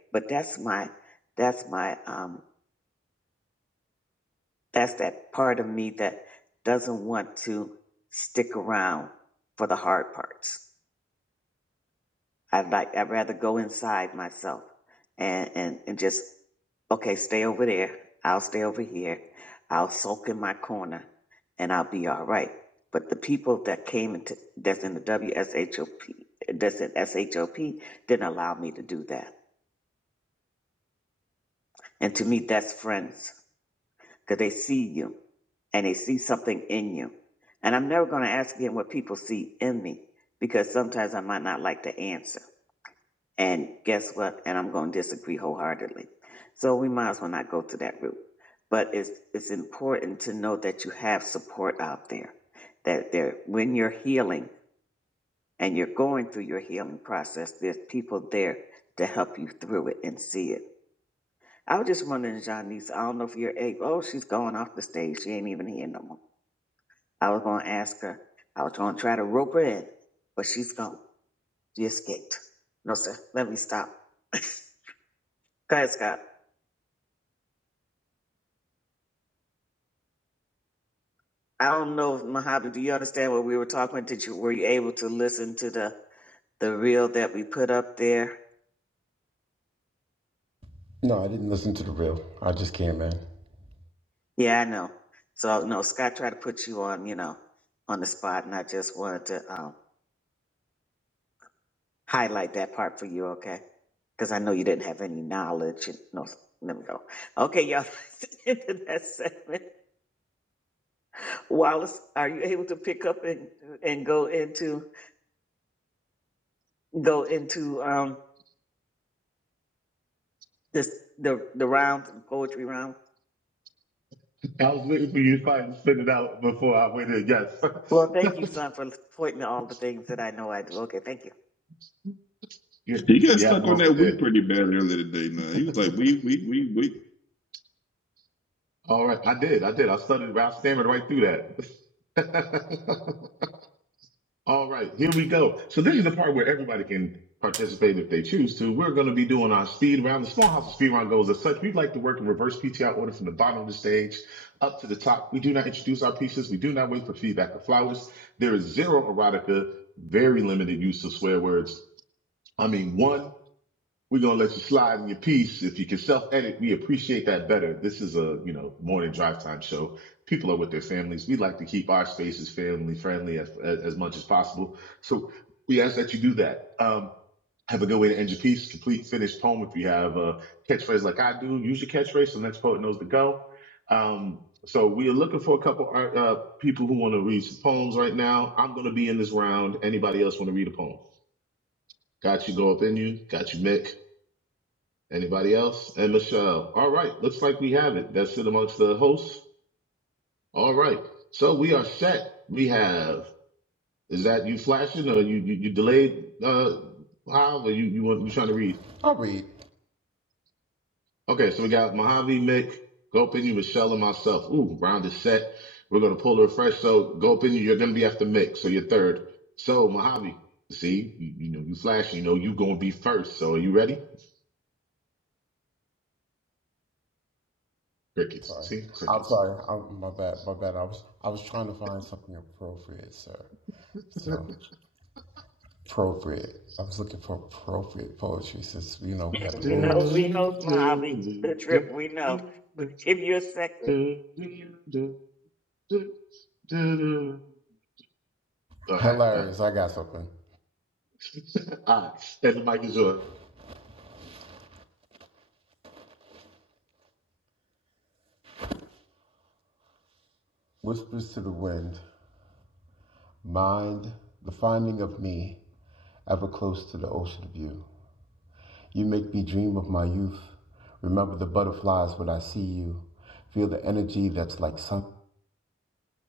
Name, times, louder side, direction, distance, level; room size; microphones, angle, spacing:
voice 1, 0.1-0.9 1.4-2.4 4.7-6.4 6.6-7.7 8.1-9.1 9.6-10.6 12.5-14.6 15.2-16.2 16.9-18.0 18.2-21.0 21.6-22.5 22.9-24.4 24.6-25.9 26.5-29.3 32.0-33.3 34.0-35.1 35.7-37.1 37.6-40.0 40.4-42.4 43.4-48.1 48.7-49.1 49.3-54.5 55.6-58.6 59.0-60.6 61.7-66.2 67.2-68.2 68.6-69.8 70.4-71.0 71.7-72.4 72.8-73.9 74.3-74.6 75.7-76.2 81.6-85.9 86.2-86.3 86.6-88.4 94.4-94.9 95.4-97.4 97.9-99.7 102.1-103.6 104.2-106.3 106.6-109.6 111.1-115.1 116.9-118.2 120.7-120.9 121.2-122.9 127.9-128.9 129.2-131.2 239.3-241.1 241.4-242.4 243.0-243.9, left 1 dB, 10° left, 0.9 m, -28 dB
voice 2, 91.0-93.2 209.0-209.4 228.5-233.4 234.2-234.4 235.9-240.1 248.9-250.3 253.6-254.8 255.8-256.5 258.5-258.7 260.8-262.1 263.4-264.1 264.4-265.5 266.3-267.8 268.6-270.5 270.8-275.0, right 1 dB, 30° right, 1.9 m, -29 dB
voice 3, 124.6-127.7 128.2-128.3 132.0-132.1 132.9-133.1 133.4-134.1 135.8-135.9 138.9-141.7 142.2-143.1 144.5-147.1 147.4-159.7 160.0-161.8 162.6-163.3 164.1-175.2 175.7-177.1 177.7-183.4 183.9-184.4 184.7-191.0 192.2-193.9 195.1-199.4 200.5-201.0 201.3-203.3 204.1-206.9 207.3-208.8 211.3-212.8 213.1-219.2 219.6-220.3 220.7-224.0 228.2-229.1 233.9-234.4 239.6-241.8 242.3-242.4 242.8-242.9 243.9-245.1 245.9-246.1 246.7-247.4 248.9-249.4 251.2-253.2, right 2 dB, 45° right, 1.5 m, -24 dB
voice 4, 132.9-136.9, left 1 dB, 35° left, 1.4 m, -22 dB
sound 1, 145.0-145.3 145.6-145.7 147.5-147.7 150.3-151.6, right 8 dB, 85° right, 2.2 m, -39 dB
20.0 x 20.0 x 9.7 m
head